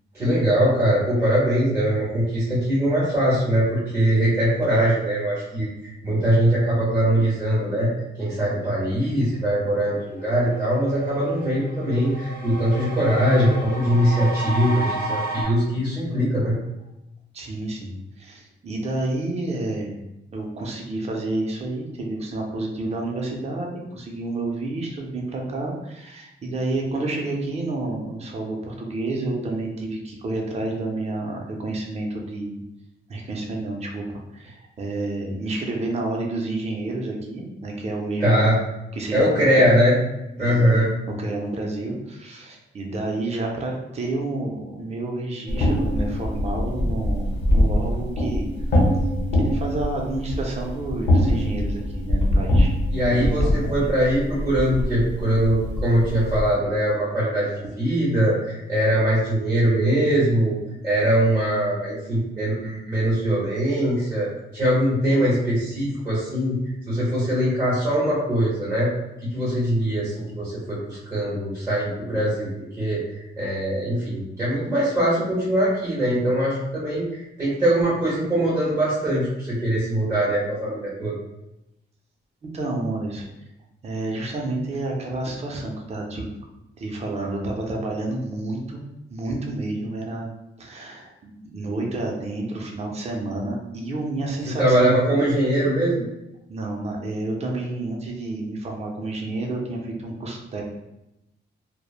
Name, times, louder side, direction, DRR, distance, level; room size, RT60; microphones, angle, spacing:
voice 1, 0.1-7.9 8.2-16.5 38.2-38.6 39.1-40.0 40.4-40.9 52.9-57.5 57.8-60.6 60.8-66.6 66.9-68.9 69.3-72.5 72.8-73.0 73.4-81.1 94.6-96.1, right 1 dB, 15° right, -8 dB, 0.8 m, -22 dB
sound 1, 9.7-9.8 10.1-15.4, right 1 dB, 45° left, 0.5 m, -32 dB
voice 2, 17.3-20.0 20.3-32.6 33.1-34.0 34.3-38.5 38.9-39.7 40.4-40.8 41.1-47.3 47.5-48.5 48.9-49.0 49.3-52.7 53.1-53.8 82.4-83.3 83.8-86.2 86.8-88.8 89.1-90.3 90.6-95.0 96.5-100.6, right 2 dB, 35° right, 0 dB, 0.4 m, -29 dB
sound 2, 45.5-56.5, left 1 dB, 65° left, 0.9 m, -23 dB
3.0 x 2.0 x 2.3 m, 0.90 s
wide cardioid pair, 155°, 20 cm